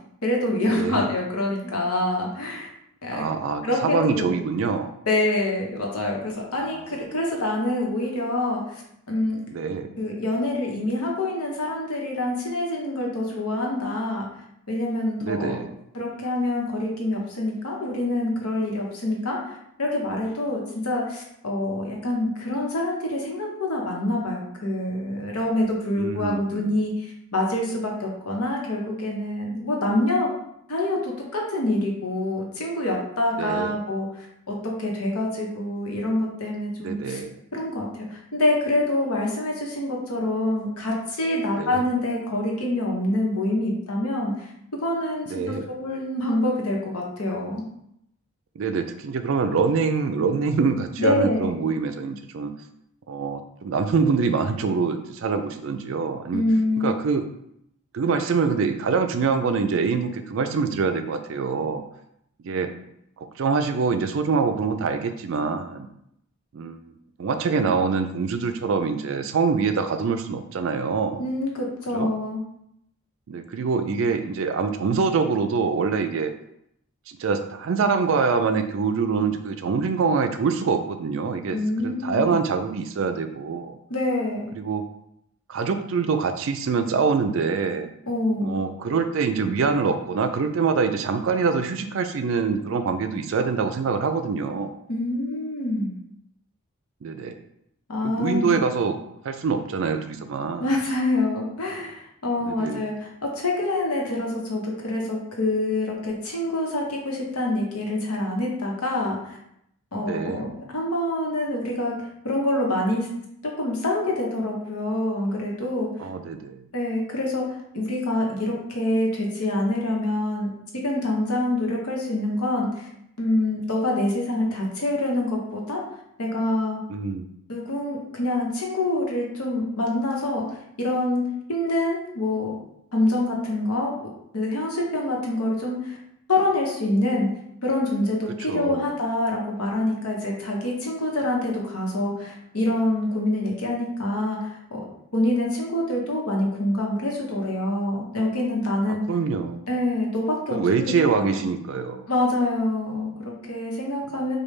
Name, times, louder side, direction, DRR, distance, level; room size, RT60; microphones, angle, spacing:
voice 1, 0.2-2.7 3.0-3.3 3.6-4.3 5.1-8.8 9.1-9.4 10.0-14.3 14.7-15.6 15.9-30.3 30.7-37.2 37.5-47.6 51.0-51.5 56.3-56.9 71.2-72.4 81.5-82.4 83.9-84.5 88.1-88.6 94.9-95.9 97.9-98.6 100.6-109.4 109.9-111.9 112.2-113.1 113.4-115.9 116.7-122.9 123.2-125.8 126.2-126.8 127.5-131.2 131.5-132.6 132.9-136.0 136.3-137.3 137.6-144.8 145.1-149.0 149.7-151.4 152.1-154.4, left 1 dB, 80° left, -1 dB, 1.0 m, -26 dB
voice 2, 0.8-1.1 3.1-4.9 6.6-6.9 9.5-9.9 15.2-15.7 26.0-26.7 33.4-33.8 36.8-37.3 41.5-41.8 45.3-45.7 48.6-52.5 53.1-56.5 56.8-57.3 57.9-61.8 62.4-62.7 63.2-65.9 66.5-66.8 67.2-71.3 71.9-72.1 73.3-76.3 77.1-81.6 81.8-83.8 84.5-84.8 85.5-87.9 88.4-94.8 97.0-97.4 98.0-99.0 99.2-100.6 102.4-102.8 110.0-110.5 116.0-116.6 126.9-127.3 138.5-138.9 148.9-149.7 150.5-152.1 154.1-154.2, right 5 dB, 60° right, 7 dB, 0.3 m, -25 dB
5.0 x 2.3 x 3.2 m, 0.76 s
head